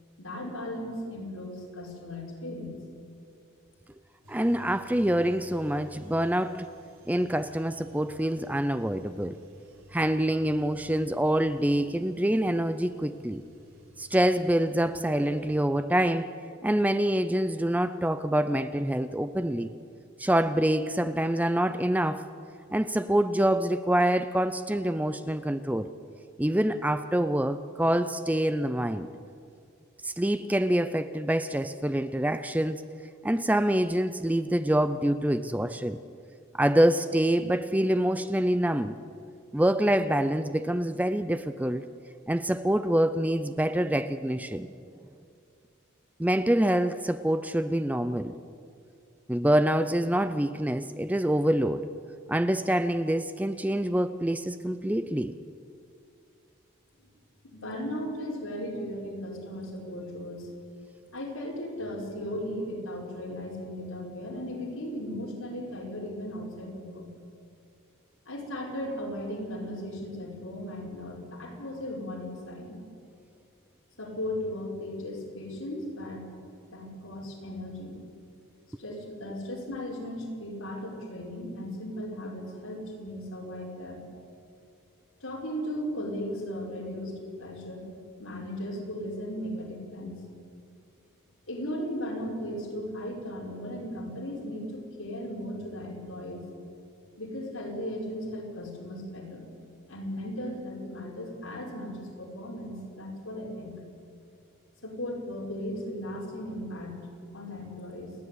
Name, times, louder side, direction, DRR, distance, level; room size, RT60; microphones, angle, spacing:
voice 1, 0.2-2.8 57.4-60.5 61.1-67.1 68.3-72.8 74.0-76.3 76.7-78.0 78.8-84.0 85.2-87.9 88.2-90.2 91.5-96.4 97.2-99.5 99.9-103.7 104.8-107.0 107.3-108.1, left 1 dB, 80° left, -2 dB, 5.3 m, -36 dB
sound 1, 4.2-15.6, equal, 80° right, 3.4 m, -53 dB
voice 2, 4.3-6.7 7.1-9.4 9.9-13.4 14.0-16.3 16.6-19.7 20.2-22.2 22.7-25.9 26.4-29.1 30.0-32.8 33.2-36.0 36.5-38.9 39.5-41.8 42.3-44.7 46.2-48.4 49.3-51.9 52.3-55.4, right 1 dB, 5° right, 12 dB, 0.5 m, -26 dB
29.0 x 9.9 x 9.9 m, 2.4 s
head